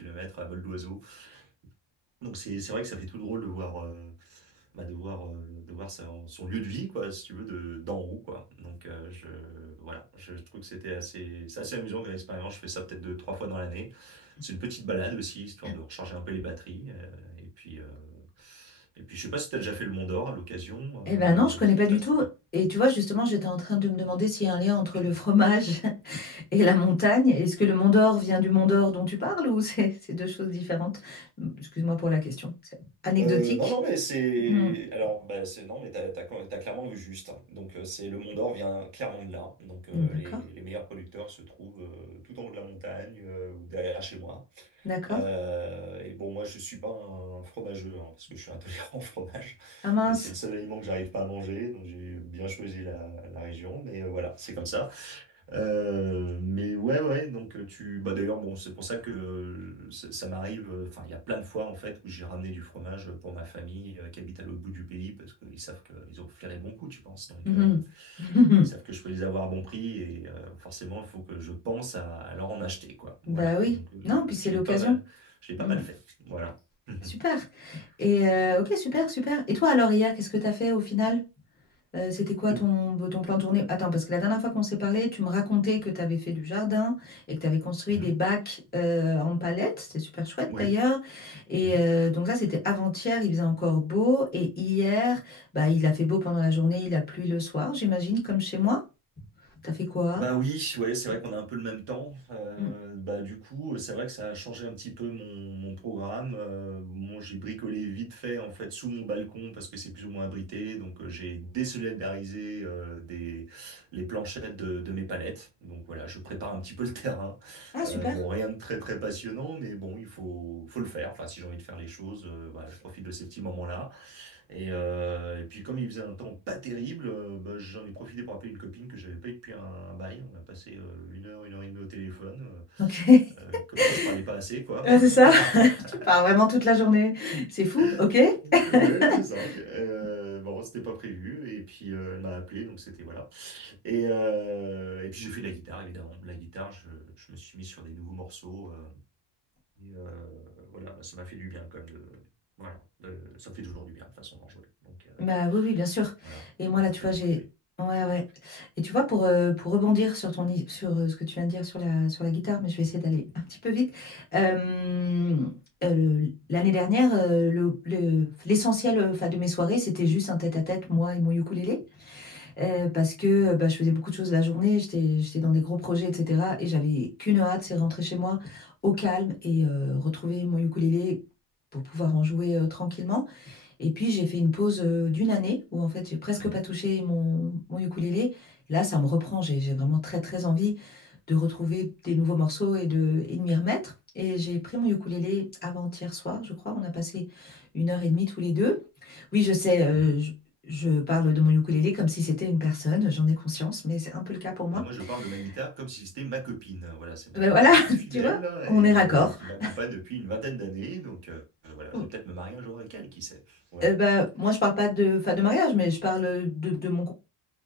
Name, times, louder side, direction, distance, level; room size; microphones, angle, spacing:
voice 1, 0.0-1.5 2.2-21.5 21.9-22.0 24.9-25.1 33.2-67.7 68.0-68.3 68.9-74.1 74.4-75.0 75.4-76.0 76.2-76.6 76.9-77.1 77.7-78.0 82.5-82.6 87.9-88.1 90.5-90.7 91.6-91.8 100.1-133.1 133.5-135.7 137.8-138.0 138.4-148.9 149.8-152.2 152.6-155.1 155.5-155.7 156.2-156.4 186.4-186.6 200.0-200.1 204.7-207.7 208.1-213.9, right 3 dB, 75° right, 1.2 m, -36 dB
voice 2, 21.1-22.2 22.5-32.5 33.0-33.4 34.5-34.7 39.9-40.4 44.8-45.2 49.8-50.3 67.4-67.8 68.2-68.7 73.3-73.8 74.0-74.9 75.6-75.8 77.0-81.2 81.9-98.8 99.6-100.2 102.6-102.7 117.7-118.2 132.8-133.2 133.8-134.1 134.8-135.7 136.1-139.5 155.2-157.4 157.8-165.5 165.8-181.2 181.7-188.3 188.7-198.8 199.0-200.3 200.7-204.8 207.3-208.4 208.7-209.7 211.9-212.0 213.8-217.1, left 3 dB, 20° left, 0.8 m, -25 dB
2.6 x 2.1 x 2.4 m
cardioid pair, 155°, 43 cm